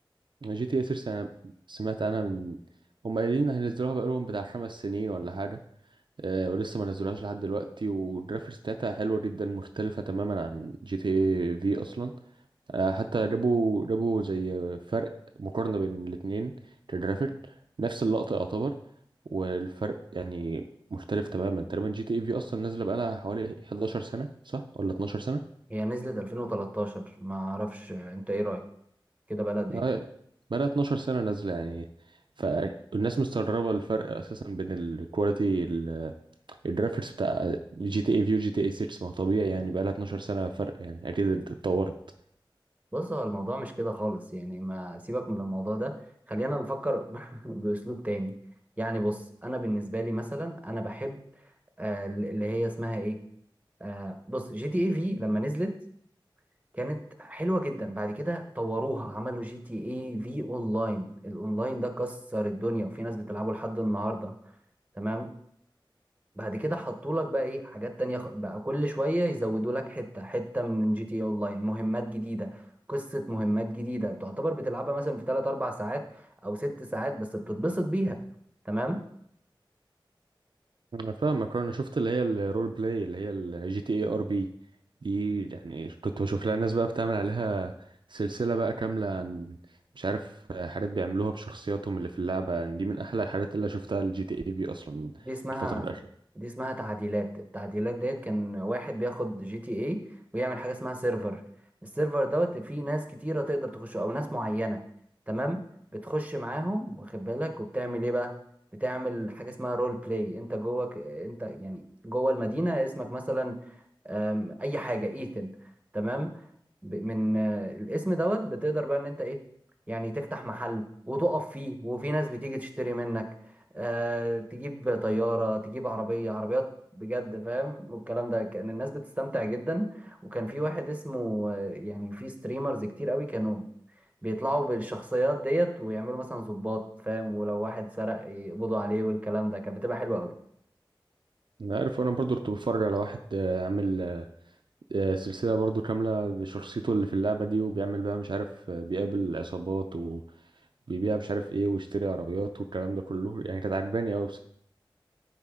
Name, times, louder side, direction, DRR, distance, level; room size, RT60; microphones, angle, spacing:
voice 1, 0.4-2.6 3.0-5.6 6.2-12.1 12.7-15.1 15.4-16.5 16.9-17.3 17.8-18.7 19.3-20.6 20.9-25.4 29.7-30.0 30.5-31.9 32.4-36.1 36.6-41.9 80.9-84.5 85.0-87.7 88.1-89.6 90.0-95.1 95.6-96.0 141.6-144.3 144.9-150.2 150.9-154.4, right 3 dB, 65° right, 5 dB, 0.5 m, -30 dB
voice 2, 25.7-28.6 29.3-29.8 42.9-45.9 46.3-48.4 48.8-51.2 51.8-53.2 53.8-55.7 56.7-64.3 64.9-65.3 66.4-72.6 72.9-78.2 78.6-79.0 95.2-95.9 96.4-100.0 100.3-101.4 101.8-104.8 105.3-105.6 105.9-108.3 108.7-113.8 114.0-115.5 115.9-116.4 116.8-119.4 119.9-123.3 123.7-126.7 126.9-133.7 134.2-140.3, right 1 dB, 15° right, 5 dB, 1.0 m, -31 dB
9.9 x 4.1 x 3.7 m, 0.69 s
wide cardioid pair, 50°, 9 cm